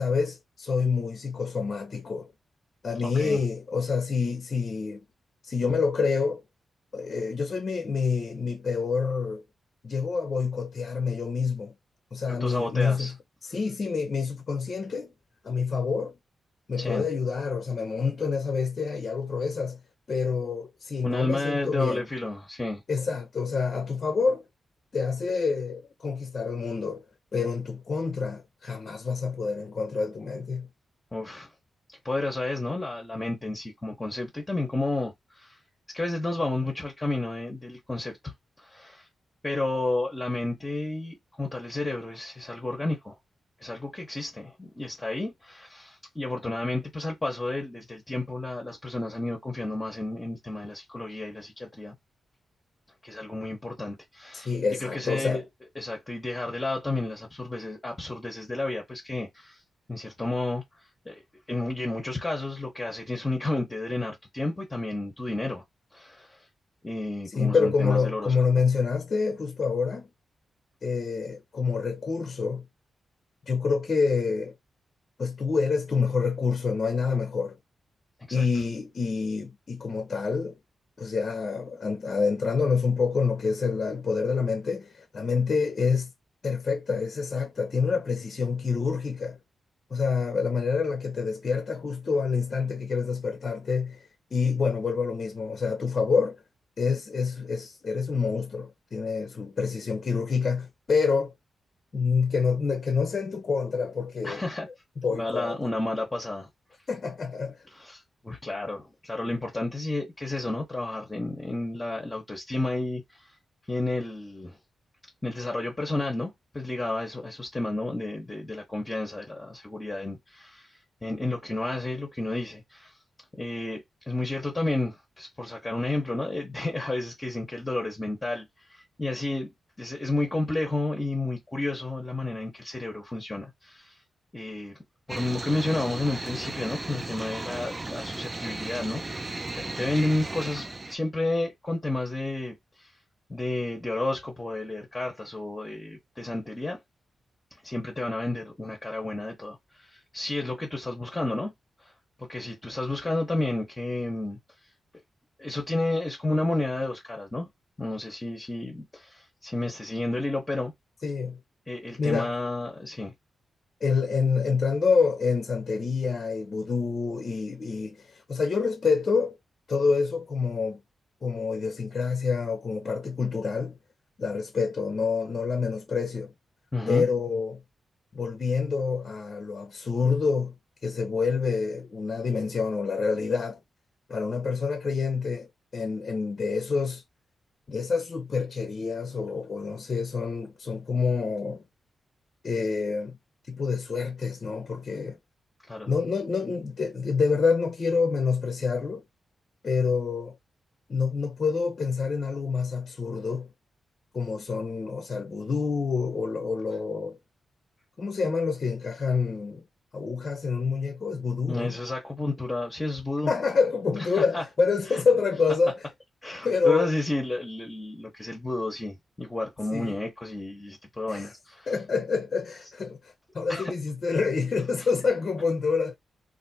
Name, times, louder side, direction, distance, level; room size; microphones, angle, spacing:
voice 1, 0.0-2.3 2.8-5.0 5.4-6.4 6.9-9.4 9.8-11.7 12.1-13.1 13.4-15.1 15.4-16.2 16.7-19.8 20.1-22.0 22.9-24.5 24.9-27.1 27.3-30.7 54.3-55.4 67.3-70.1 70.8-72.7 73.5-74.5 75.2-77.6 78.3-80.6 81.0-86.1 86.4-89.4 89.9-94.0 94.3-96.4 96.8-101.3 101.9-104.4 105.0-105.6 106.9-107.6 161.0-161.4 162.0-162.3 163.8-169.4 169.7-170.8 171.2-173.7 174.2-176.3 176.9-177.6 178.1-180.5 180.8-183.6 184.1-187.0 187.7-191.6 192.4-193.2 193.5-195.2 195.9-199.0 199.6-200.3 200.9-203.5 204.1-207.2 208.0-209.6 209.9-211.8 213.3-215.9 216.4-216.9 219.7-220.0 221.1-221.3 221.7-225.9, left 5 dB, 45° left, 0.6 m, -27 dB
voice 2, 3.0-3.4 12.3-13.1 16.8-17.1 21.0-22.8 31.1-31.5 32.0-35.6 35.9-38.3 38.6-39.1 39.4-43.2 43.6-51.9 53.0-54.5 54.8-55.4 55.8-59.6 59.9-60.6 61.0-61.2 61.5-65.6 65.9-66.5 66.8-68.3 78.4-78.5 104.2-104.7 105.1-106.5 107.7-113.3 113.7-114.6 115.2-122.9 123.4-129.5 129.8-133.9 134.3-134.8 135.1-142.9 143.3-146.8 147.6-151.5 151.8-151.9 152.2-154.4 155.4-157.5 157.8-160.7 161.7-163.1 176.7-177.1 195.7-195.9 211.5-213.3 214.1-214.4 214.9-215.0 216.2-221.7 223.5-223.7, left 2 dB, 20° left, 0.8 m, -31 dB
sound 1, 135.1-141.0, right 2 dB, 20° right, 0.4 m, -35 dB
3.2 x 2.5 x 2.7 m
wide cardioid pair, 115°, 0 cm